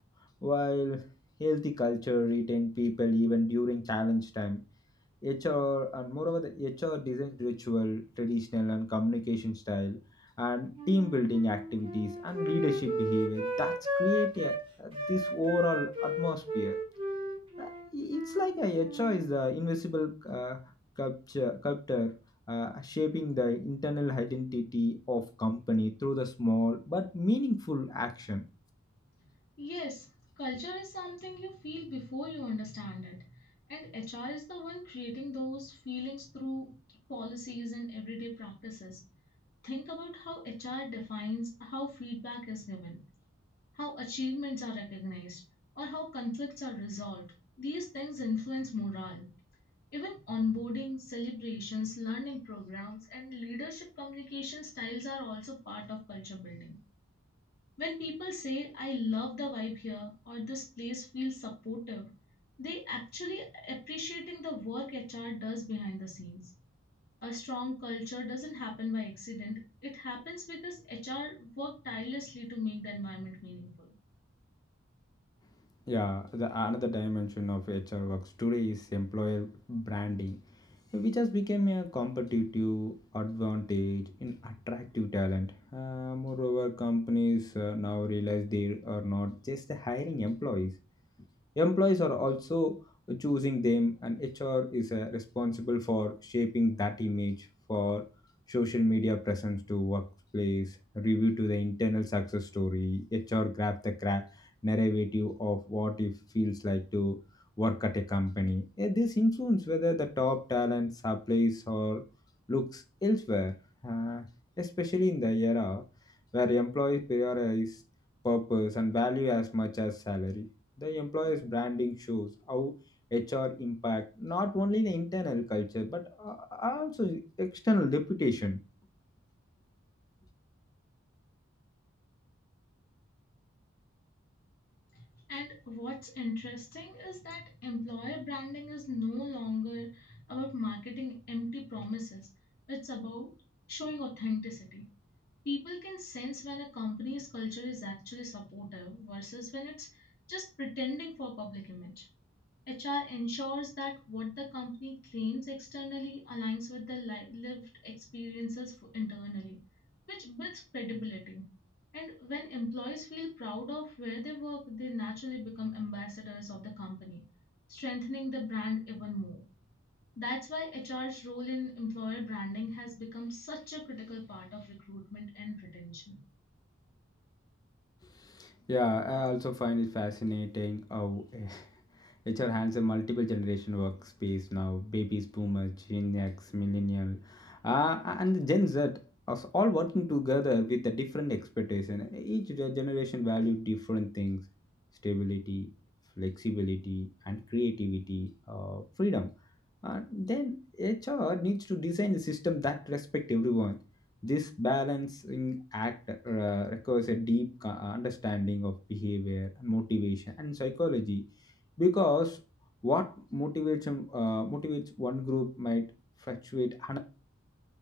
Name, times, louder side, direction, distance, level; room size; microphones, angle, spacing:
voice 1, 0.4-1.1 1.4-4.6 5.2-10.0 10.4-16.8 17.6-20.6 21.0-22.2 22.5-28.4 75.9-80.4 80.9-90.8 91.6-92.8 93.1-98.0 98.5-100.1 100.3-107.2 107.6-112.0 112.5-113.5 113.8-114.3 114.6-115.8 116.3-117.8 118.2-120.5 120.8-122.7 123.1-128.6 178.2-181.7 182.0-189.0 189.3-194.4 195.0-195.7 196.2-199.3 199.8-203.8 204.2-211.2 211.8-212.4 212.8-215.9 216.3-217.0, left 2 dB, 20° left, 0.4 m, -31 dB
Wind instrument woodwind instrument, 10.7-14.6 14.9-18.5 18.8-19.3, equal, 25° right, 0.7 m, -34 dB
voice 2, 29.6-30.1 30.4-33.2 33.7-36.7 37.1-39.0 39.6-43.0 43.7-45.4 45.7-47.3 47.6-49.3 49.9-56.8 57.8-62.1 62.6-66.5 67.2-73.9 134.9-135.0 135.3-142.3 142.7-143.3 143.7-144.9 145.4-152.1 152.7-159.6 160.1-161.4 161.9-167.2 167.7-169.4 170.2-176.2, left 2 dB, 50° left, 1.0 m, -38 dB
5.1 x 2.1 x 3.3 m
head